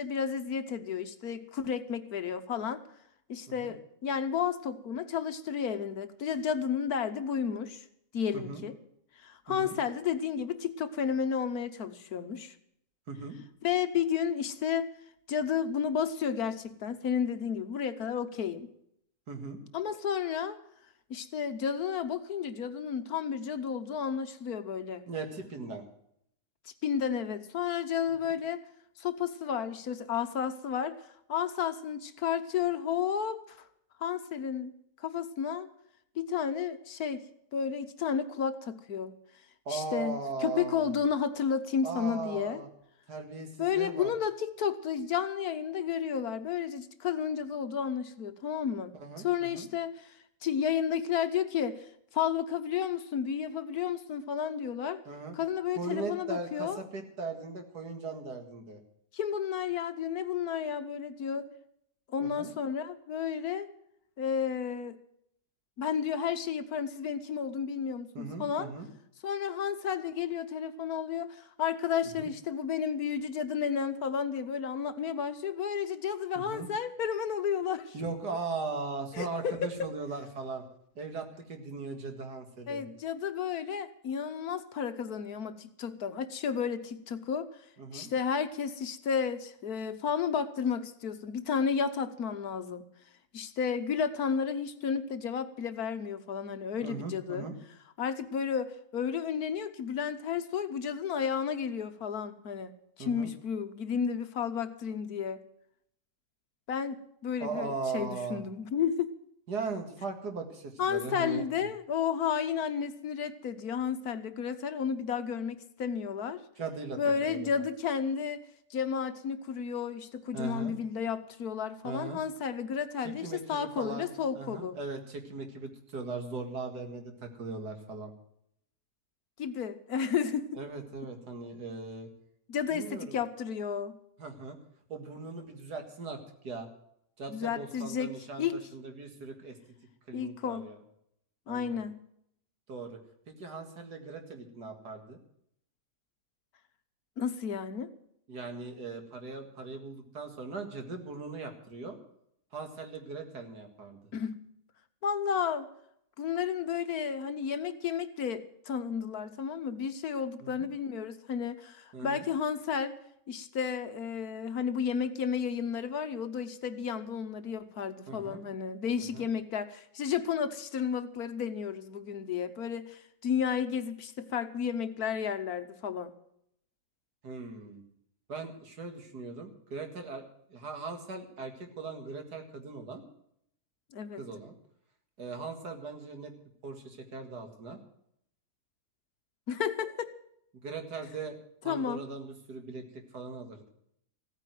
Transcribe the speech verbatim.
biraz eziyet ediyor, işte kuru ekmek veriyor falan. Hı hı. İşte yani boğaz tokluğuna çalıştırıyor evinde. C- Cadının derdi buymuş Hı diyelim hı. ki. Hı hı. Hansel de dediğin gibi TikTok fenomeni olmaya çalışıyormuş. Hı hı. Ve bir gün işte cadı bunu basıyor gerçekten. Senin dediğin gibi buraya kadar okeyim. Hı hı. Ama sonra işte cadına bakınca cadının tam bir cadı olduğu anlaşılıyor böyle. Ya tipinden. Tipinden evet. Sonra cadı böyle sopası var, işte asası var. Asasını çıkartıyor, hop, Hansel'in kafasına bir tane şey, böyle iki tane kulak takıyor. İşte köpek Aa, olduğunu hatırlatayım sana aa, diye. terbiyesizliğe Böyle bunu bak. da TikTok'ta canlı yayında görüyorlar. Böylece kadının cadı olduğu anlaşılıyor, tamam mı? Hı hı. Hı Sonra hı. işte t- yayındakiler diyor ki fal bakabiliyor musun, büyü yapabiliyor musun falan diyorlar. Hı hı. Kadın da böyle Koyun telefona et der, bakıyor. kasap et derdinde, koyun can derdinde. Kim bunlar ya diyor. Ne bunlar ya böyle diyor. Hı Ondan hı. sonra böyle eee, ben diyor her şeyi yaparım. Siz benim kim olduğumu bilmiyor Hı musunuz hı. Hı falan. hı. Sonra Hansel de geliyor, telefonu alıyor. Hı Arkadaşlar hı. işte bu benim büyücü cadı nenem falan diye böyle anlatmaya başlıyor. Böylece cadı ve Hı hı. Hansel fenomen oluyorlar. Yok aa, sonra arkadaş oluyorlar falan. Evlatlık ediniyor Cadı Hansel'e. E, cadı böyle inanılmaz para kazanıyor ama TikTok'tan. Açıyor böyle TikTok'u. Hı hı. İşte herkes işte e, fal mı baktırmak istiyorsun? Bir tane yat atman lazım. İşte gül atanlara hiç dönüp de cevap bile vermiyor falan, hani Hı öyle bir hı. Hı cadı. hı. Artık böyle öyle ünleniyor ki Bülent Ersoy bu cadının ayağına geliyor falan. Hani Hı hı. kimmiş bu? Gideyim de bir fal baktırayım diye. Ben böyle bir şey Aa, düşündüm. yani farklı bakış açıları Hansel hani de o hain annesini reddediyor. Hansel de Gretel onu bir daha görmek istemiyorlar. cadıyla Böyle takılıyorlar. cadı kendi cemaatini kuruyor. İşte Hı kocaman bir hı. villa yaptırıyorlar Hı falan. hı. Hansel ve Gretel de Çekim işte ekibi sağ koluyla falan. Hı sol hı. kolu Evet, çekim ekibi tutuyorlar. Zorla A V M'de takılıyorlar falan. gibi. Evet evet hani e, Cadı estetik bilmiyorum. yaptırıyor. Hı hı. O burnunu bir düzeltsin artık ya. Caddebostan'da, Düzelttirecek. İlk, Nişantaşı'nda bir sürü estetik ilk klinik var o. ya. Aynen. Aynen. Doğru. Peki Hansel ile Gretel ilk ne yapardı? Nasıl yani? Yani e, paraya parayı bulduktan sonra cadı burnunu yaptırıyor. Hansel ile Gretel ne yapardı? Valla bunların böyle hani yemek yemekle tanındılar, tamam mı? Bir şey Hı hı. olduklarını bilmiyoruz. Hani Hı hı. belki Hansel işte e, hani bu yemek yeme yayınları var ya, o da işte bir yandan onları yapardı Hı falan, hı. hani Hı değişik hı. yemekler. İşte Japon atıştırmalıkları deniyoruz bugün diye. Böyle dünyayı gezip işte farklı yemekler yerlerdi falan. Hmm. Ben şöyle düşünüyordum. Gretel er- Ha- Hansel erkek olan, Gretel kadın olan, kız Evet. olan. E, Hansel bence net bir Porsche çekerdi altına. Gretel de Tamam. Pandora'dan bir sürü bileklik falan alırdı.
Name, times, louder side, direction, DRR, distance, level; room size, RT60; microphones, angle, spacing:
voice 1, 0.0-2.8 3.3-7.8 8.1-8.8 9.2-12.5 13.6-14.9 15.3-18.7 19.7-20.6 21.1-25.0 26.8-28.6 29.0-31.0 31.3-33.6 34.0-34.7 35.0-35.7 36.2-37.2 37.5-39.1 39.7-42.6 43.6-50.1 50.4-55.0 55.3-56.8 59.1-61.5 62.1-63.7 64.2-65.0 65.8-68.7 69.2-77.9 79.1-79.9 82.7-87.5 87.9-92.8 93.3-97.4 98.0-102.7 103.0-105.4 106.7-109.1 110.8-116.4 117.0-118.4 118.7-124.8 129.4-130.5 132.5-134.0 137.3-138.1 138.4-138.6 140.1-140.7 141.5-142.0 147.2-147.9 154.1-154.4 155.0-155.7 156.2-163.0 163.3-176.1 183.9-184.2 189.5-190.1 191.7-192.0, left 7 dB, 65° left, 11 dB, 1.4 m, -32 dB
voice 2, 13.1-13.4 19.3-19.6 25.1-25.9 28.2-28.3 39.7-40.9 41.8-42.7 43.1-44.1 48.9-49.7 55.1-55.4 55.7-58.8 62.2-62.5 68.1-68.9 72.2-72.3 76.4-76.7 77.9-80.6 81.0-82.8 87.8-88.1 96.8-97.6 103.0-103.3 107.4-108.4 109.5-111.4 116.6-117.6 120.3-120.7 121.8-122.2 123.0-128.1 130.5-132.1 132.7-133.2 134.2-134.6 134.9-136.7 137.2-139.6 140.1-140.8 141.5-141.8 142.7-143.0 143.3-145.2 148.3-152.0 152.5-154.0 160.4-160.7 161.9-162.3 168.1-168.4 169.1-169.3 177.2-177.8 178.3-180.2 180.5-183.0 184.2-184.5 185.2-186.3 186.6-187.8 190.6-191.4 191.6-193.7, right 4 dB, 70° right, 5 dB, 2.6 m, -39 dB
15.5 x 9.4 x 7.6 m, 0.72 s
omnidirectional pair, 1.8 m